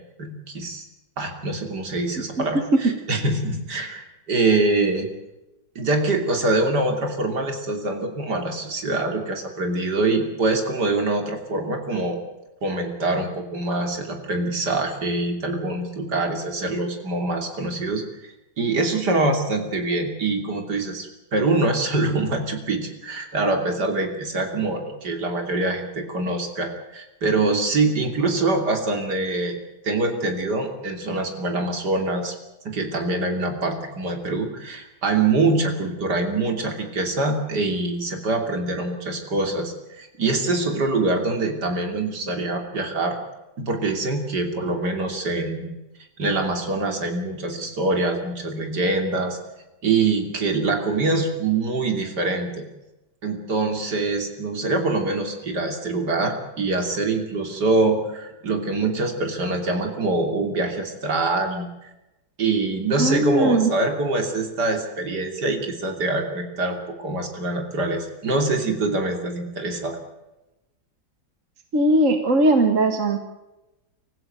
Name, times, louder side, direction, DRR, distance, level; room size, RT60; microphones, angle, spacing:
voice 1, 0.2-0.9 1.2-5.1 5.8-12.2 12.6-18.0 18.6-29.6 29.8-32.4 32.7-43.2 43.6-45.7 46.2-49.4 49.8-52.6 53.2-61.7 62.4-70.0, right 2 dB, 60° right, 5 dB, 3.5 m, -24 dB
voice 2, 63.0-63.7 71.7-73.2, right 2 dB, 45° right, 7 dB, 1.9 m, -19 dB
25.5 x 15.0 x 9.3 m, 0.98 s
omnidirectional pair, 2.0 m